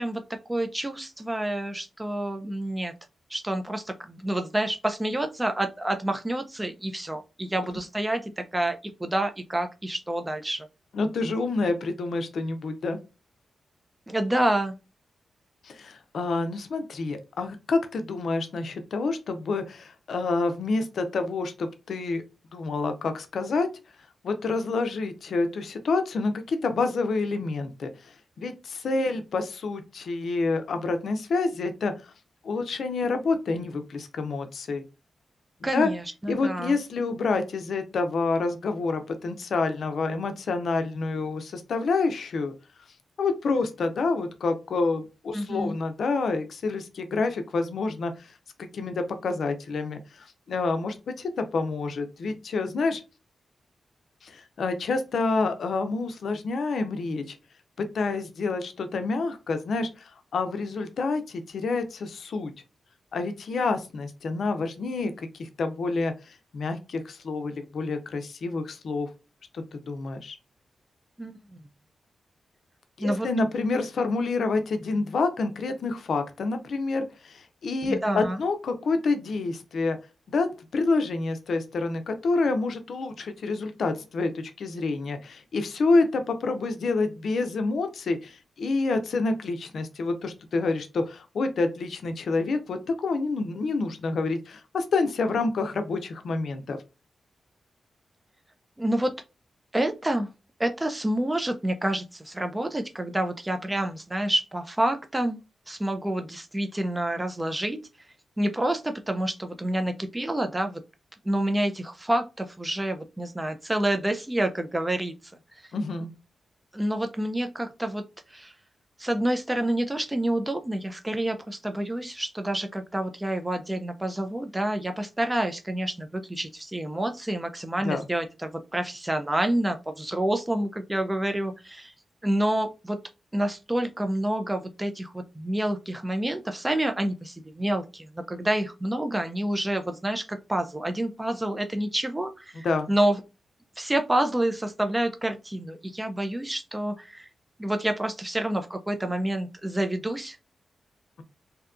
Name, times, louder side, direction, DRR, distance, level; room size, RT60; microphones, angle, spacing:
voice 1, 0.0-2.9 3.3-10.7 14.1-14.8 35.6-36.8 45.3-45.8 71.2-71.6 73.0-73.3 77.9-78.4 98.8-99.1 99.7-100.3 100.6-105.4 105.7-107.8 108.4-110.8 111.3-115.1 115.5-115.7 116.7-118.0 118.3-118.5 119.0-131.9 132.2-133.0 133.3-143.2 143.8-147.3 147.6-150.4, right 1 dB, 20° right, 6 dB, 0.3 m, -28 dB
voice 2, 10.9-13.0 15.6-22.2 22.5-23.7 24.2-32.1 32.4-34.8 35.7-35.9 36.3-42.5 43.2-48.1 48.7-53.0 54.2-57.4 57.8-62.5 63.1-69.1 69.5-70.4 73.0-80.0 80.3-96.8 115.7-116.1 127.8-128.0 142.6-142.9, left 3 dB, 75° left, 8 dB, 0.4 m, -28 dB
2.7 x 2.2 x 2.4 m, 0.29 s
cardioid pair, 50°, 0 cm